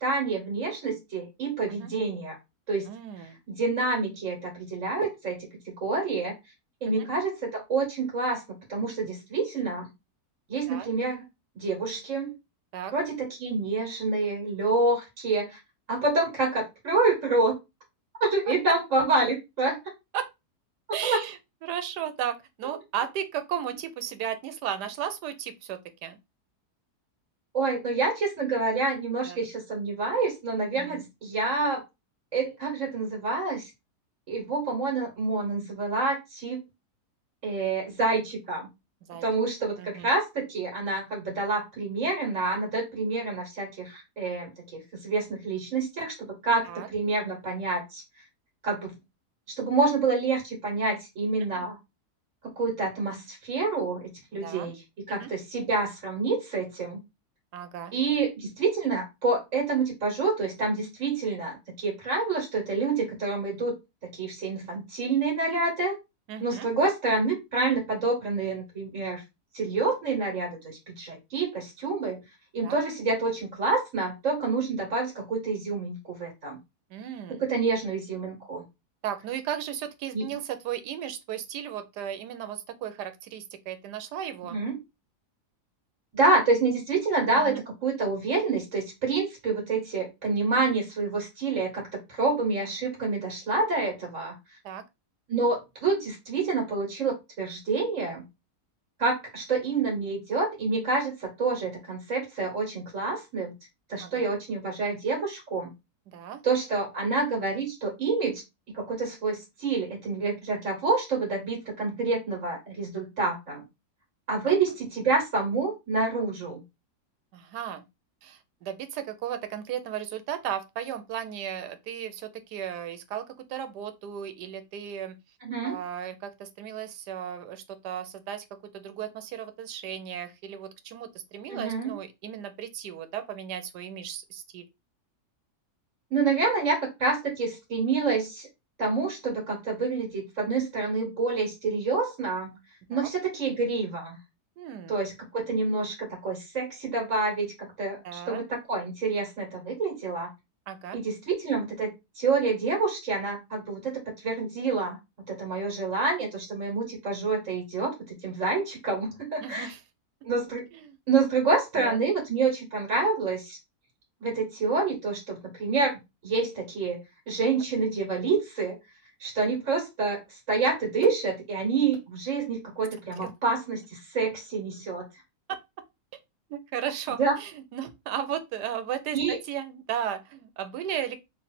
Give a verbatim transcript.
воспитания внешности и Мгм. поведения. То есть М. в динамике это определяются, эти категории. И мне Мгм. кажется, это очень классно, потому что действительно есть, Так. например, девушки, Так. вроде такие нежные, лёгкие, а потом как откроют рот, и там повалится. Хорошо так. Ну, а ты к какому типу себя отнесла? Нашла свой тип всё-таки? Ой, ну я, честно говоря, немножко Да. ещё сомневаюсь, но, наверно, Мгм. я э, как же это называлось? Его, по-моему, мо назвала тип, э, зайчика. Потому Зайчик. что вот как Мгм. раз таки она как бы дала примеры на она даёт примеры на всяких, э, таких известных личностях, чтобы как-то Так. примерно понять, как бы, чтобы можно было легче понять Мгм. именно какую-то атмосферу этих Да. людей и Мгм. как-то себя сравнить с этим. Ага. И действительно, по этому типажу, то есть там действительно такие правила, что это люди, которым идут такие все инфантильные наряды, но, с Мгм. другой стороны, правильно подобранные, например, серьёзные наряды, то есть пиджаки, костюмы, им Так. тоже сидят очень классно, тока нужно добавить какую-то изюминку в этом, М. какую-то нежную изюминку. Так, ну и как же всё-таки И изменился твой имидж, твой стиль вот, э, именно вот с такой характеристикой? Ты нашла его? Мгм. Да, то есть мне действительно дало это Мгм. какую-то уверенность. То есть, в принципе, вот эти понимания своего стиля, я как-то пробами и ошибками дошла до этого. Так. Но тут действительно получила подтверждение, как что именно мне идёт. И мне кажется, тоже эта концепция очень классная, вот за что Ага. я очень уважаю девушку. Да. То, что она говорит, что имидж и какой-то свой стиль- это не для для того, чтобы добиться конкретного результата, а Ага. вывести тебя саму наружу. Ага. Добиться какого-то конкретного результата. А в твоём плане ты всё-таки, э, искала какую-то работу или ты, Мгм. а, как-то стремилась, а, что-то создать, какую-то другую атмосферу в отношениях? Или вот к чему ты стремилась, Мгм. ну, именно прийти вот, да, поменять свой имидж, с стиль? Ну, наверно, я как раз таки стремилась к тому, чтобы как-то выглядеть, с одной стороны, более серьёзно, но Так. всё-таки игриво. М. То есть какой-то немножко такой секси добавить, как-то Да. чтобы такое интересно это выглядело. И Ага. действительно, вот эта теория девушки, она как бы вот это подтвердила, вот это моё желание, то, что моему типажу это идёт, вот этим зайчиком. Мгм. Но с дру но с другой Да. стороны, вот мне очень понравилось в этой теории то, что вот, например, есть такие женщины-дьяволицы, что они просто стоят и дышат, и они уже из них какой-то прям Капец. опасность и секси несёт. Хорошо. Да. Ну, а вот, э, в этой И статье, да, а были ли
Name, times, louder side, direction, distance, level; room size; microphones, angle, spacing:
voice 1, 0.0-2.4 2.7-2.9 3.5-5.5 5.8-6.3 6.8-8.4 8.7-9.9 10.5-11.2 11.5-12.3 12.9-15.6 15.9-17.5 18.2-19.8 21.0-21.2 27.5-31.8 32.3-33.7 34.3-36.6 37.4-38.7 39.2-48.0 48.6-49.0 49.6-51.8 52.6-54.8 55.1-57.0 57.9-63.7 64.1-65.9 66.4-69.2 69.5-72.2 72.5-76.6 77.4-78.6 80.1-80.3 84.5-84.8 86.1-91.8 92.1-94.3 95.3-98.2 99.0-103.5 103.9-105.7 106.4-108.4 108.7-113.6 114.3-116.6 125.4-125.8 131.5-132.0 136.1-138.5 138.8-142.6 142.9-144.2 144.9-150.3 150.9-151.9 152.1-155.0 155.3-159.7 160.2-160.7 161.1-163.6 164.2-168.8 169.2-175.0 177.2-177.3 179.1-179.4, right 3 dB, 55° right, 1.6 m, -27 dB
voice 2, 2.9-3.4 6.9-7.1 10.7-10.9 12.7-12.9 20.1-20.3 20.9-21.4 21.6-26.2 29.3-29.4 30.8-31.0 39.1-39.2 39.8-40.1 46.7-46.9 51.4-51.6 54.3-54.7 55.2-55.3 57.5-57.9 66.3-66.7 72.6-72.8 76.9-77.4 79.0-84.6 87.3-87.6 94.6-94.8 104.0-104.3 106.1-106.4 117.3-117.8 118.2-125.2 125.6-134.7 142.9-143.1 144.6-145.0 148.0-148.4 150.7-151.0 159.4-159.8 160.7-161.0 161.8-162.0 173.2-173.3 175.5-175.6 176.1-176.2 176.5-181.2, right 9 dB, 90° right, 1.2 m, -35 dB
3.3 x 2.5 x 4.1 m
omnidirectional pair, 1.7 m